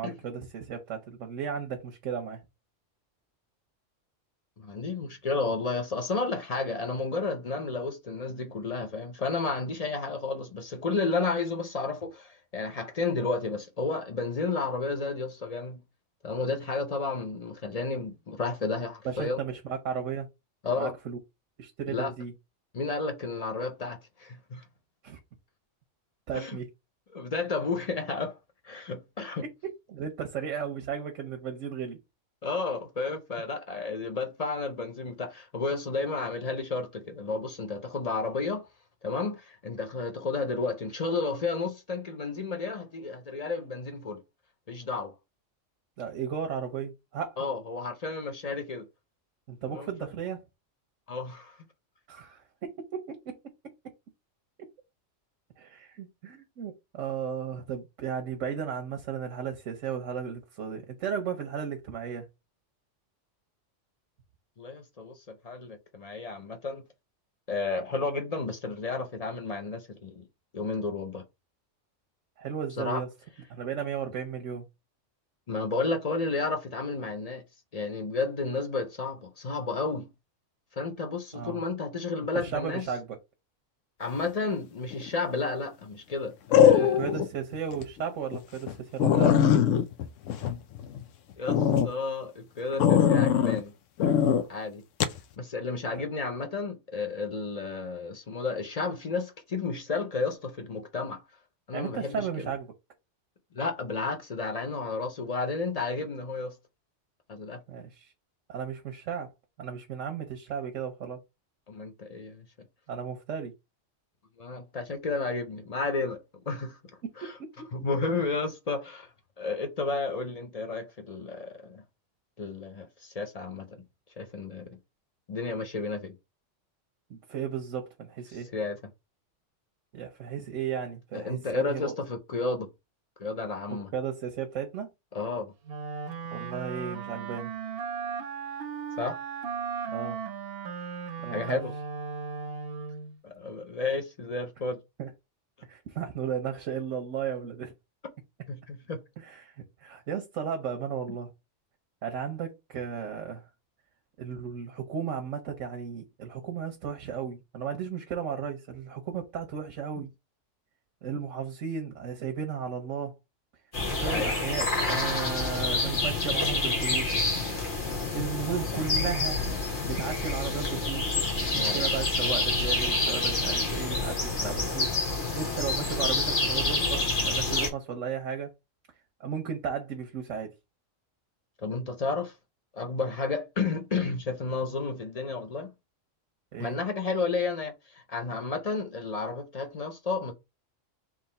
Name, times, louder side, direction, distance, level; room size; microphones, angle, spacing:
voice 1, 0.0-2.4 19.0-20.3 20.8-21.2 21.6-22.3 25.0-25.2 26.3-26.7 29.6-32.0 46.0-47.4 49.5-50.4 52.1-53.4 55.6-62.2 72.4-73.1 73.5-74.6 81.3-81.6 82.3-83.2 86.8-89.4 101.7-102.7 107.7-108.1 108.5-109.3 109.6-111.2 112.9-113.5 127.1-128.5 129.9-131.9 133.7-134.9 136.3-137.5 139.9-140.2 141.2-141.6 145.0-145.1 145.7-147.7 149.2-151.3 152.0-153.4 154.2-160.1 161.0-163.2 163.9-167.2 168.1-169.4 169.8-175.0 175.3-178.5 179.2-180.5 186.5-186.8, right 7 dB, 90° right, 1.2 m, -35 dB
voice 2, 4.6-15.8 16.2-19.4 20.6-20.9 21.9-22.1 22.7-24.6 26.3-26.6 27.1-28.4 28.6-29.4 32.4-38.6 39.0-44.2 44.7-45.1 47.4-48.9 49.7-49.9 51.1-51.6 64.6-66.8 67.5-70.3 70.5-71.2 72.8-73.0 75.5-77.4 77.7-80.1 80.8-82.8 84.0-87.1 91.4-93.7 94.5-94.8 95.4-101.2 101.7-102.5 103.5-106.6 107.3-107.6 111.7-112.4 114.4-116.2 116.5-116.8 117.2-117.4 117.7-119.1 119.4-121.8 122.4-123.8 124.2-124.8 125.3-126.2 128.5-128.8 131.1-132.7 133.2-133.9 135.1-135.5 139.0-139.2 141.3-141.7 143.2-144.8 148.5-149.0 164.1-164.4 171.5-171.9 174.4-174.6 181.6-182.3 182.7-185.7 186.6-190.3, left 3 dB, 45° left, 0.5 m, -32 dB
sound 1, 84.9-85.3 86.5-87.3 87.7-87.8 88.3-88.4 88.7-88.8 89.0-91.0 91.5-91.9 92.8-93.6 94.0-94.4 95.0-95.2, left 8 dB, 90° left, 0.9 m, -21 dB
Wind instrument woodwind instrument, 135.7-143.2, right 6 dB, 60° right, 0.8 m, -36 dB
sound 2, 163.7-177.7, left 2 dB, 70° left, 1.6 m, -28 dB
3.7 x 3.0 x 4.2 m
omnidirectional pair, 1.3 m